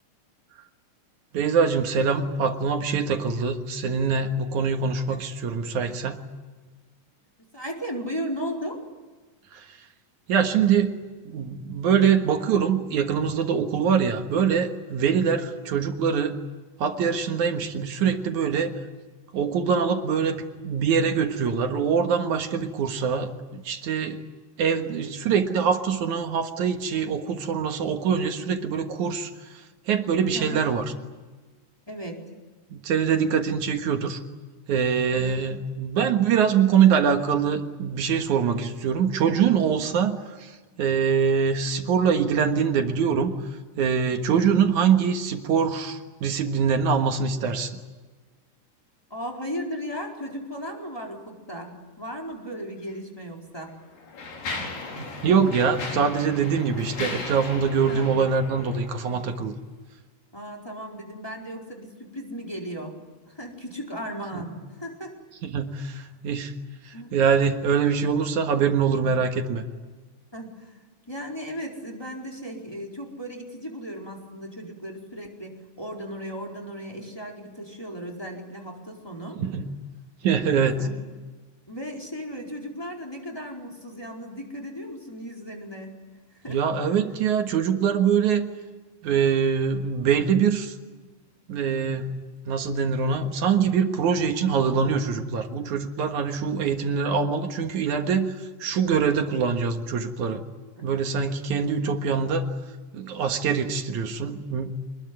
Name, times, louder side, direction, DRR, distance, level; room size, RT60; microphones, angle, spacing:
voice 1, 1.3-6.2 9.5-9.7 10.3-10.9 11.3-16.4 16.8-18.8 19.3-24.2 24.6-29.3 29.9-30.8 32.7-34.2 34.7-40.5 40.8-43.3 43.8-47.8 54.6-54.7 55.0-59.5 64.3-64.4 65.4-66.5 66.9-69.6 79.4-79.7 80.2-80.8 86.5-88.5 89.0-90.7 91.5-92.1 92.5-98.3 98.6-100.4 100.8-102.4 102.9-104.7, right 6 dB, 65° right, 6 dB, 2.8 m, -24 dB
voice 2, 7.5-8.8 30.3-30.7 31.9-32.2 35.1-35.6 49.1-53.7 57.9-58.2 60.3-63.0 63.2-65.1 66.9-67.1 70.3-70.8 71.1-79.4 80.8-80.9 81.7-86.0 86.4-86.6 100.8-100.9, equal, 5° left, -1 dB, 4.3 m, -36 dB
Mechanisms, 52.8-52.9 53.7-59.4, left 3 dB, 80° left, 5.9 m, -37 dB
25.5 x 21.0 x 9.6 m, 1.3 s
omnidirectional pair, 3.9 m